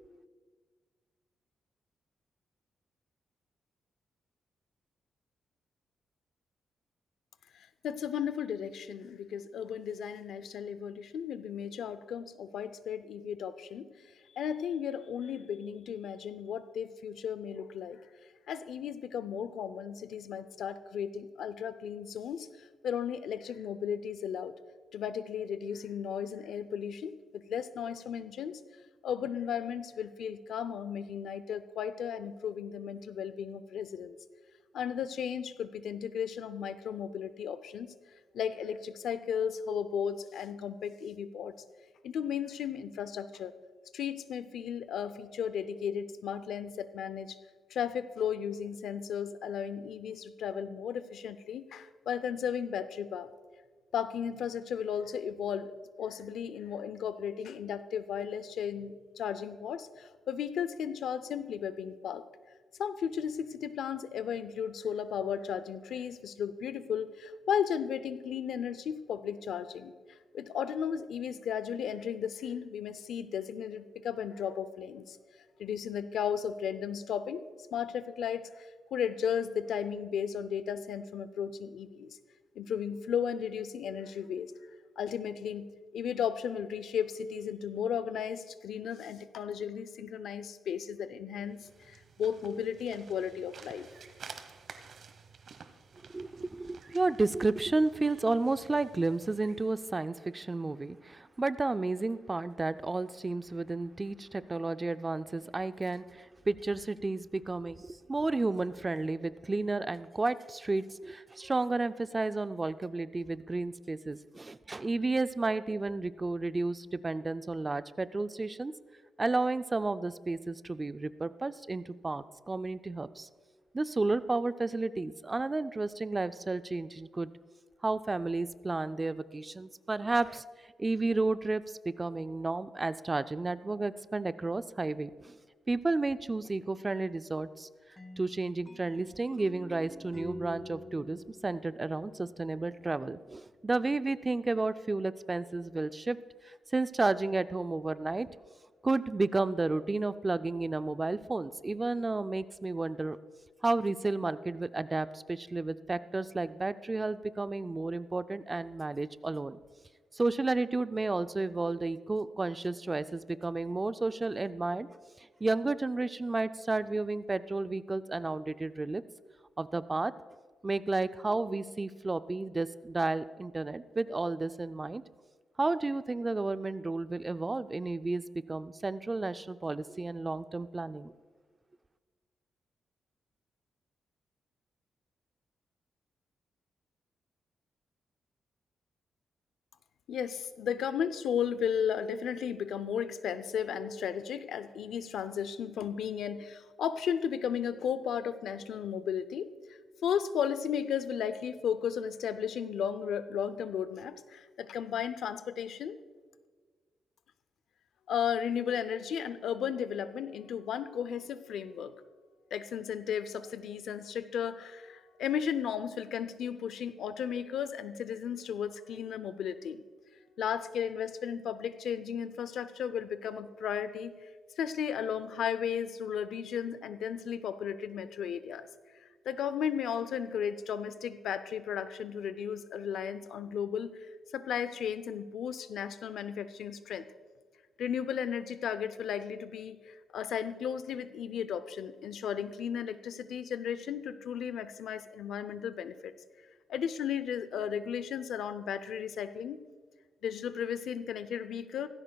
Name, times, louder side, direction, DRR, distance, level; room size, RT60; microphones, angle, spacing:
voice 1, 7.5-13.9 14.3-18.0 18.5-22.5 22.8-24.5 24.9-28.6 29.0-34.2 34.7-37.9 38.3-41.5 42.0-43.5 43.9-47.4 47.7-53.3 53.9-55.7 56.0-62.2 62.8-69.9 70.3-75.2 75.6-77.4 77.7-82.2 82.6-84.5 85.0-93.9 190.1-199.5 200.0-206.0 208.1-212.0 212.5-219.8 220.4-224.1 224.6-228.7 229.2-233.9 234.3-237.1 237.8-246.1 246.7-249.6 250.2-251.9, left 8 dB, 85° left, 14 dB, 0.5 m, -35 dB
sound 1, 91.4-99.7, right 6 dB, 65° right, 1.0 m, -52 dB
voice 2, 96.1-118.7 119.2-123.3 123.7-127.3 127.8-130.4 130.8-135.3 135.7-137.7 138.2-146.2 146.4-148.3 148.8-153.2 153.6-159.6 160.1-164.9 165.2-169.0 169.6-170.1 170.6-175.0 175.6-178.2 178.5-181.1, right 3 dB, 25° right, 13 dB, 0.3 m, -32 dB
sound 2, 138.0-142.8, left 1 dB, 20° left, 0.8 m, -47 dB
17.5 x 15.0 x 2.3 m, 1.5 s
cardioid pair, 110°, 0 cm